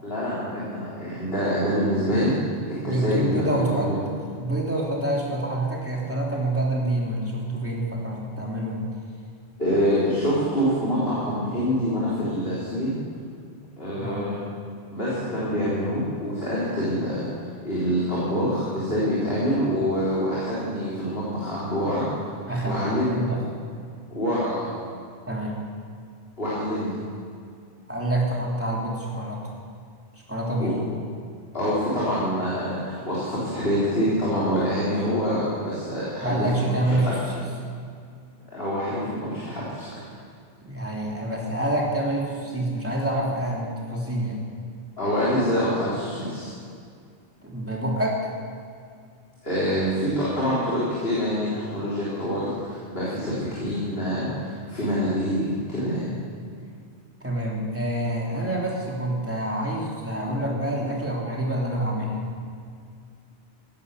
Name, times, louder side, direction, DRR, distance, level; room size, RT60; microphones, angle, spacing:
voice 1, 0.0-2.4 2.7-4.0 9.6-13.0 13.8-14.4 14.9-22.1 22.6-23.2 24.1-24.7 26.4-26.9 30.6-30.7 31.5-37.1 38.5-40.0 45.0-46.5 49.4-56.1, equal, 55° left, -9 dB, 3.9 m, -26 dB
voice 2, 2.8-3.9 4.4-8.9 14.0-14.3 22.5-23.4 25.3-25.6 27.9-29.5 30.3-30.8 36.2-37.5 40.6-44.5 47.4-48.2 57.2-62.2, right 1 dB, 10° right, -4 dB, 3.2 m, -27 dB
17.0 x 11.0 x 6.7 m, 2.2 s
omnidirectional pair, 1.2 m